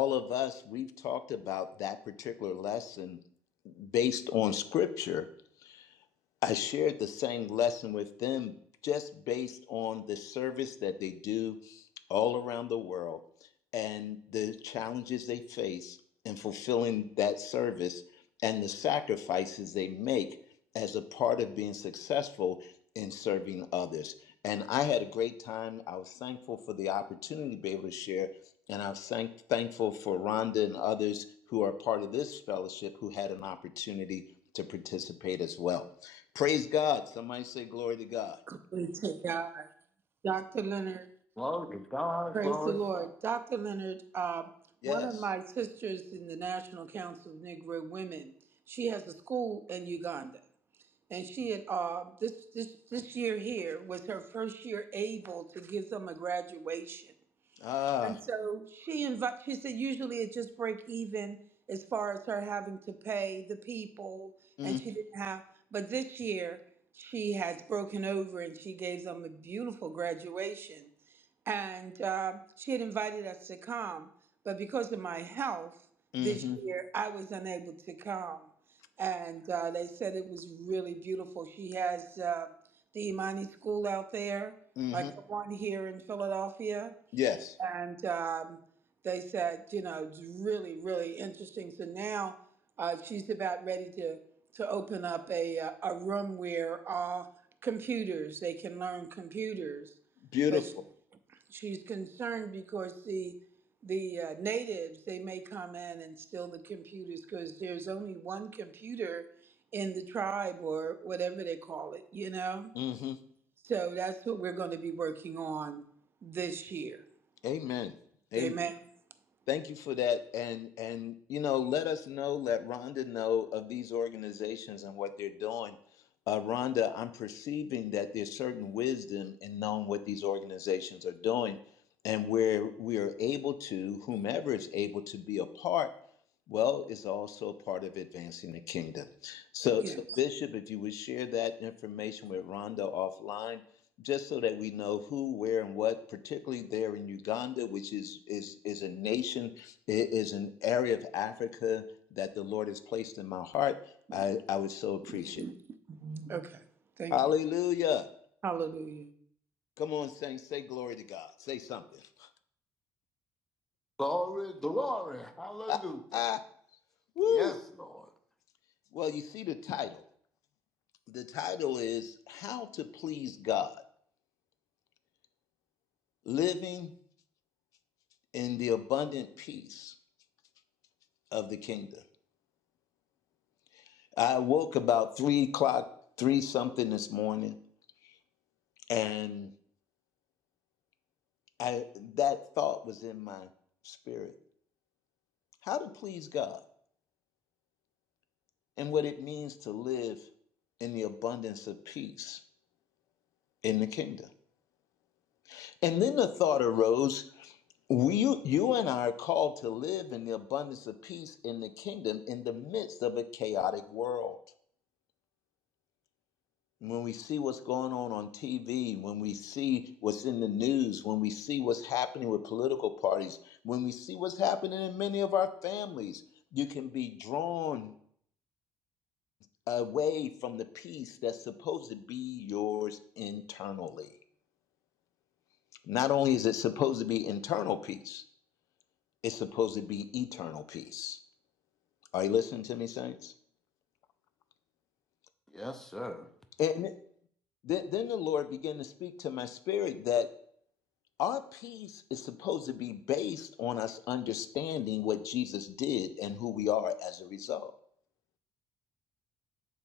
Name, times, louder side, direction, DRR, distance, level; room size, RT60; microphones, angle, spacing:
voice 1, 0.0-3.2 3.6-5.3 5.6-5.9 6.4-8.5 8.8-11.8 12.1-13.2 13.7-16.0 16.2-18.0 18.4-20.3 20.7-24.1 24.4-28.3 28.7-34.2 34.5-38.3 44.8-45.2 57.6-58.2 64.6-64.8 76.1-76.6 84.8-85.1 87.1-87.6 100.3-100.6 112.7-113.2 117.4-117.9 118.3-118.5 119.5-125.8 126.3-131.6 132.0-135.9 136.5-143.6 144.0-151.8 152.1-153.7 154.1-155.4 157.1-158.0 159.8-162.3 165.7-165.8 166.1-166.4 167.2-167.5 168.9-170.0 171.1-173.8 176.3-176.9 178.3-179.9 181.3-182.0 184.2-185.8 186.2-187.6 188.9-189.5 191.6-193.5 193.8-194.3 195.6-196.6 198.8-200.2 200.8-202.4 203.6-204.3 205.5-207.6 207.9-214.4 216.8-226.2 226.5-227.9 229.7-234.1 235.9-238.2 239.2-241.2 242.1-243.3 246.6-246.9 247.6-250.3 251.2-257.7, left 10 dB, 80° left, 13 dB, 0.4 m, -32 dB
voice 2, 38.5-39.7 40.2-41.1 42.3-44.5 44.8-48.3 48.7-50.4 51.1-57.1 58.0-61.4 61.7-64.3 64.6-65.4 65.7-66.6 66.9-70.9 71.5-74.1 74.4-75.8 76.2-78.5 79.0-82.5 82.9-84.5 84.9-86.9 87.6-88.6 89.0-92.4 92.8-94.2 94.5-97.3 97.6-99.9 100.5-100.7 101.3-103.3 103.8-109.2 109.7-112.7 113.6-115.8 116.2-117.0 118.4-118.8 139.8-140.2 154.1-154.2 155.1-155.5 155.9-156.6 157.0-157.2 158.4-159.1, right 6 dB, 45° right, 11 dB, 0.6 m, -36 dB
voice 3, 41.4-43.1 164.0-166.2 167.3-168.1 245.5-246.3, left 1 dB, 5° left, 7 dB, 0.7 m, -36 dB
7.0 x 4.1 x 3.7 m, 0.63 s
cardioid pair, 95°, 6 cm